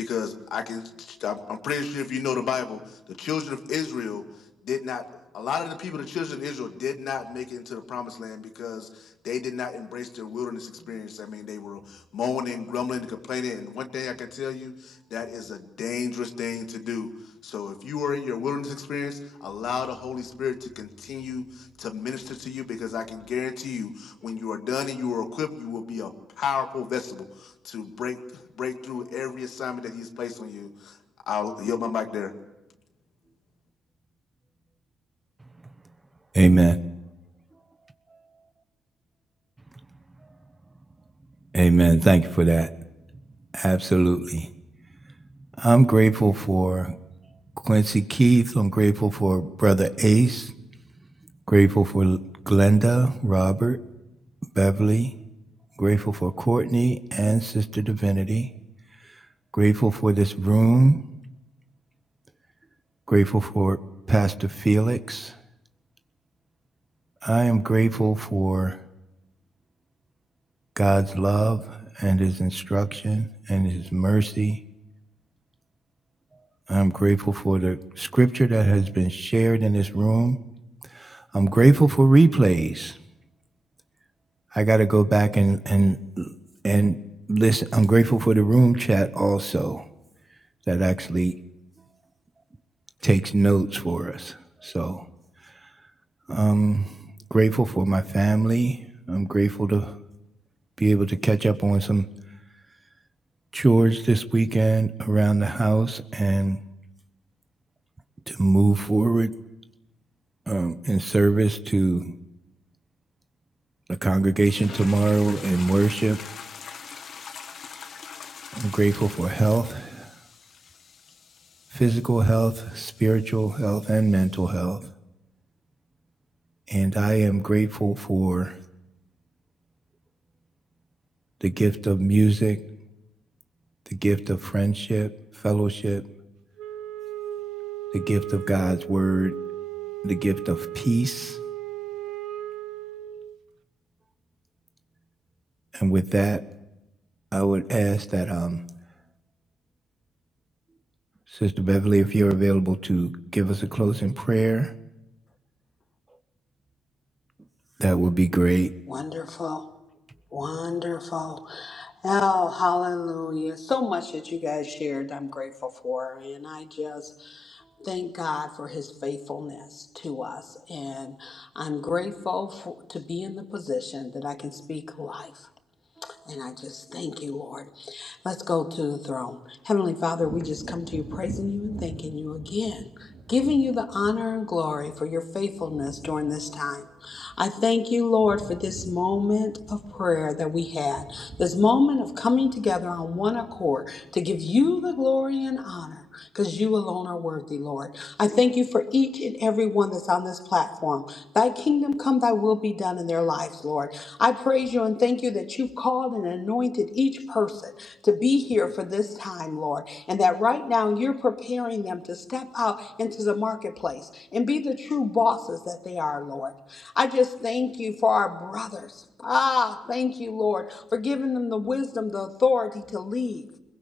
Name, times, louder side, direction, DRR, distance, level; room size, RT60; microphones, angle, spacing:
voice 1, 0.0-4.3 4.6-5.0 5.3-26.1 26.4-31.0 31.3-32.3, left 7 dB, 70° left, 6 dB, 2.2 m, -32 dB
voice 2, 36.3-36.7 41.5-42.7 43.5-44.5 45.6-47.0 47.6-50.5 51.5-52.2 52.5-53.8 54.6-55.1 55.8-58.5 59.5-61.0 63.1-63.8 64.1-65.3 67.2-68.8 70.8-74.6 76.7-80.4 80.9-83.0 84.5-86.3 86.6-87.0 87.3-89.8 90.7-91.3 93.0-95.0 96.3-97.0 97.3-98.8 99.1-100.0 100.8-102.0 103.5-106.6 108.3-109.3 110.5-112.1 114.0-116.2 118.5-120.1 121.7-124.8 126.7-128.5 131.4-132.6 133.9-135.1 135.4-136.0 137.9-139.3 140.0-141.4 145.7-146.4 147.3-148.6 151.3-154.7 157.8-158.7, right 2 dB, 20° right, 12 dB, 1.0 m, -21 dB
sound 1, 114.4-124.6, left 6 dB, 55° left, 1.6 m, -43 dB
Wind instrument woodwind instrument, 136.6-143.4, right 13 dB, 85° right, 1.0 m, -35 dB
voice 3, 158.9-159.7 160.3-175.3 176.0-223.4, left 4 dB, 40° left, 7 dB, 2.2 m, -27 dB
Wind / Thunder, 180.2-187.8 188.0-195.3 195.7-195.8, right 3 dB, 50° right, 3.7 m, -43 dB
22.0 x 20.5 x 8.6 m, 0.93 s
cardioid pair, 90°, 0 cm